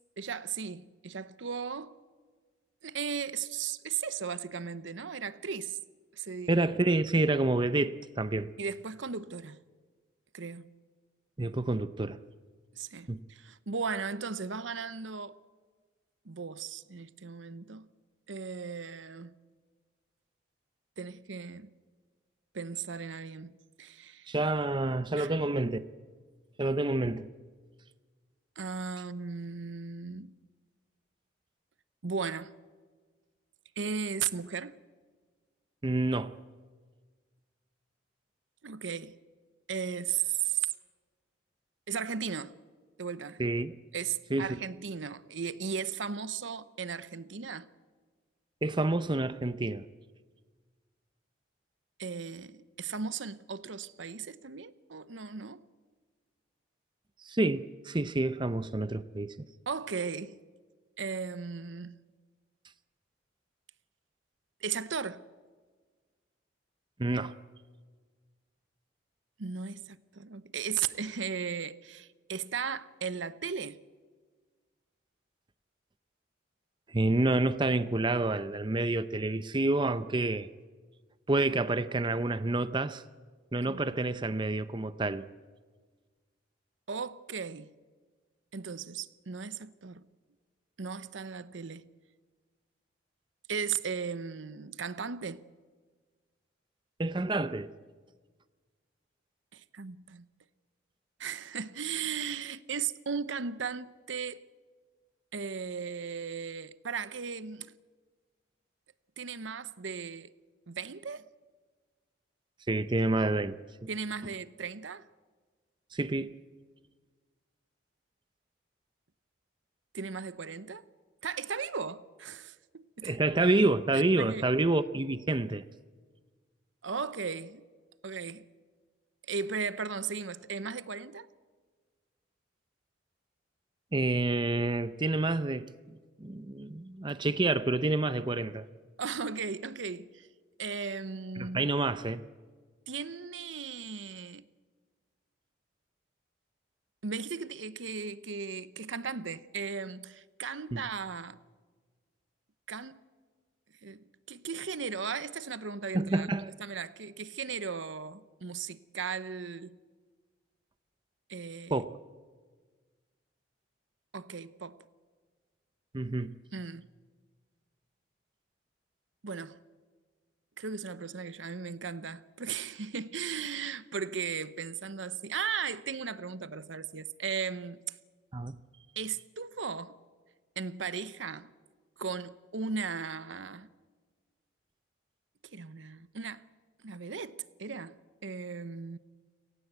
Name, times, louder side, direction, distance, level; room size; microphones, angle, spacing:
voice 1, 0.2-1.9 2.8-5.8 6.2-6.5 8.6-9.6 10.3-10.6 12.8-15.4 16.2-17.9 18.3-19.3 21.0-21.7 22.5-23.5 23.8-24.3 25.2-25.3 28.6-30.4 32.0-32.5 33.8-34.8 38.6-39.2 39.7-40.7 41.9-42.6 43.0-43.4 43.9-47.7 52.0-55.6 59.7-60.4 61.0-62.0 64.6-65.2 69.4-73.8 83.6-83.9 86.9-87.7 88.5-90.1 90.8-91.8 93.5-95.5 99.5-100.3 101.2-104.4 105.3-107.7 109.2-110.3 110.7-111.3 113.9-115.1 119.9-120.8 121.2-123.2 123.9-124.4 126.8-127.6 128.0-128.5 129.3-131.3 139.0-140.3 140.6-141.7 142.9-144.4 147.0-151.4 152.7-153.0 153.8-156.3 156.6-159.8 161.3-161.8 164.1-164.8 166.5-166.8 169.2-169.6 170.6-177.9 179.0-180.0 180.6-181.5 182.0-183.7 185.5-186.4 186.8-189.0, right 6 dB, 85° right, 0.8 m, -36 dB
voice 2, 6.5-8.5 11.4-12.2 13.1-13.2 24.3-25.8 26.6-27.3 35.8-36.3 43.4-43.7 44.3-44.6 48.6-49.8 57.2-59.3 67.0-67.3 76.9-80.5 81.3-83.0 83.5-85.3 97.0-97.7 112.7-113.9 115.9-116.3 123.0-125.6 133.9-138.7 141.4-142.2 150.7-150.8 155.9-156.5 161.7-161.9 165.9-166.3 178.3-178.5, right 2 dB, 25° right, 0.6 m, -28 dB
29.0 x 18.0 x 8.1 m
head